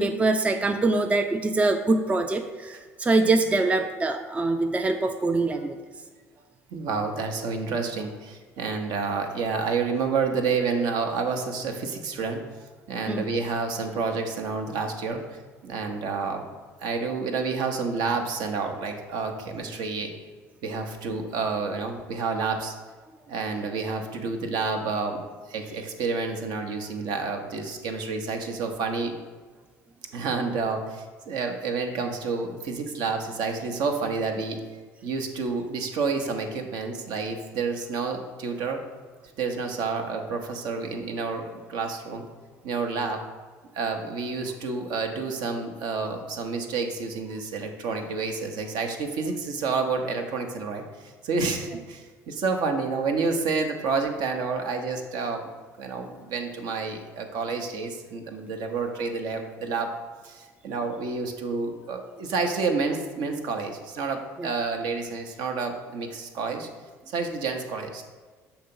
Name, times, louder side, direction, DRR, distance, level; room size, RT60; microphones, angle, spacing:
voice 1, 0.0-5.8 13.1-13.3 64.4-64.5, right 2 dB, 15° right, 6 dB, 0.4 m, -24 dB
voice 2, 6.7-12.4 12.9-20.1 20.6-22.7 23.3-29.2 30.1-34.6 35.0-38.8 39.4-42.2 42.6-43.2 43.7-55.4 55.8-59.9 60.2-66.7 67.1-68.0, right 4 dB, 60° right, 4 dB, 0.8 m, -29 dB
6.4 x 2.9 x 5.3 m, 1.4 s
hypercardioid pair, 65°, 8 cm